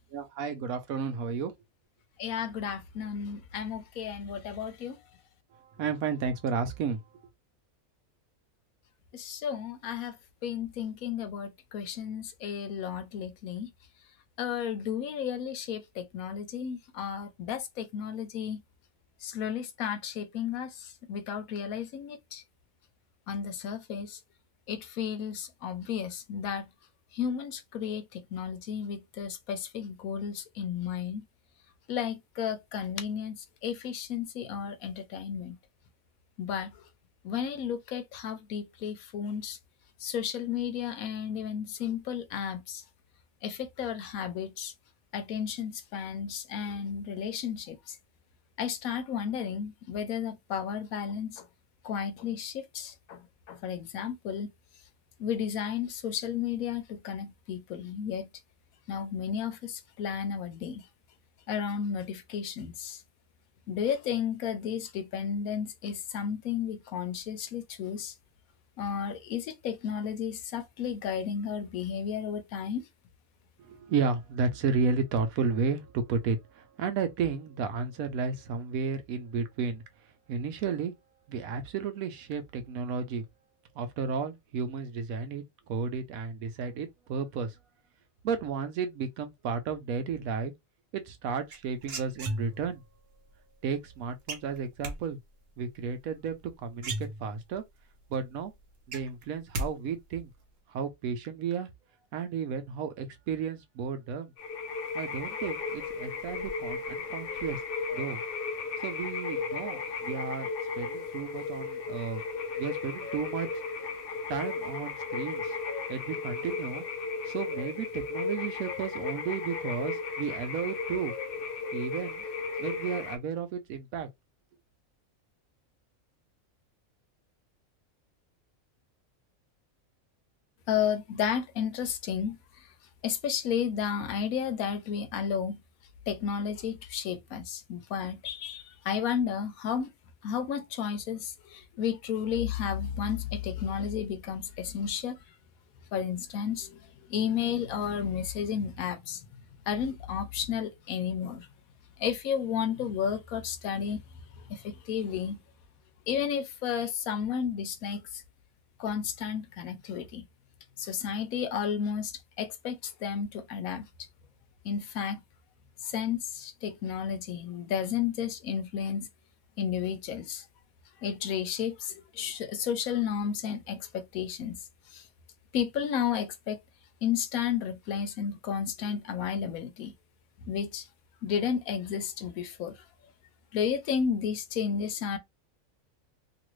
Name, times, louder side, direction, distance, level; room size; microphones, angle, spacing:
voice 1, 0.1-1.5 5.5-7.0 73.6-79.8 80.3-80.9 81.3-83.2 83.8-85.4 85.7-87.5 88.2-90.5 90.9-92.8 93.6-95.2 95.6-96.9 97.2-97.6 98.1-98.5 98.9-100.3 100.7-101.7 102.1-104.3 104.9-107.6 107.9-108.2 108.8-110.5 110.8-112.2 112.6-113.5 114.3-115.6 115.9-116.9 117.2-121.1 121.7-122.2 122.6-124.1, right 5 dB, 80° right, 1.1 m, -33 dB
voice 2, 2.2-5.0 9.1-10.2 10.4-13.7 14.4-18.6 19.2-22.4 23.3-24.2 24.7-26.7 27.1-31.2 31.9-35.6 36.4-36.8 37.2-39.6 40.0-42.8 43.4-44.7 45.1-48.0 48.6-51.4 51.8-54.5 55.2-58.3 58.9-60.9 61.5-63.0 63.7-68.1 68.8-72.8 130.7-132.4 133.0-135.6 136.1-139.9 140.2-145.2 145.9-146.8 147.1-149.3 149.7-151.5 152.0-154.0 154.5-155.4 156.1-158.2 158.8-160.3 160.8-162.1 162.4-163.9 164.6-165.2 165.8-169.1 169.6-170.4 171.0-174.6 174.9-175.0 175.5-176.6 177.0-179.9 180.4-180.9 181.2-182.8 183.5-185.2, left 8 dB, 80° left, 1.1 m, -32 dB
sound 1, 91.5-92.8 94.3-95.0 96.4-96.5 96.8-97.6 98.0-98.1 98.4-99.7 99.9-100.4, right 1 dB, 50° right, 1.0 m, -35 dB
sound 2, 104.4-123.2, left 4 dB, 60° left, 0.6 m, -35 dB
2.9 x 2.5 x 3.1 m
omnidirectional pair, 1.5 m